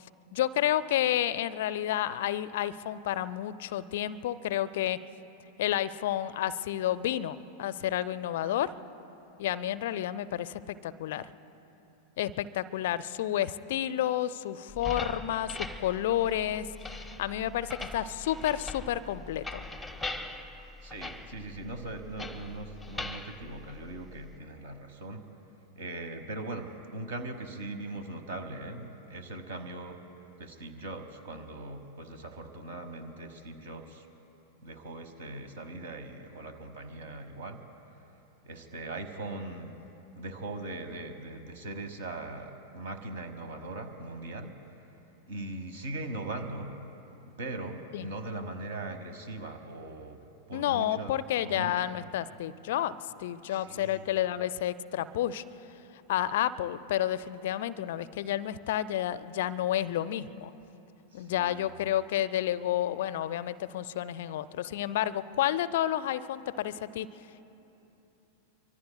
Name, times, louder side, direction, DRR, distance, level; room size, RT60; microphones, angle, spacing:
voice 1, 0.3-5.0 5.6-8.7 9.4-11.3 12.2-16.7 17.2-19.6 47.9-48.1 50.5-55.4 56.1-60.5 61.1-67.1, left 12 dB, 55° left, 16 dB, 0.4 m, -30 dB
sound 1, 14.7-24.4, left 2 dB, ahead, 0.8 m, -41 dB
voice 2, 20.6-25.3 25.7-30.0 30.4-34.1 34.6-37.7 38.4-39.8 40.2-44.5 45.3-46.8 47.4-52.1 53.5-54.1 61.1-61.8 64.7-64.8, right 2 dB, 60° right, 9 dB, 1.3 m, -40 dB
24.5 x 23.5 x 2.3 m, 2.9 s
figure-of-eight pair, 90°, 0 cm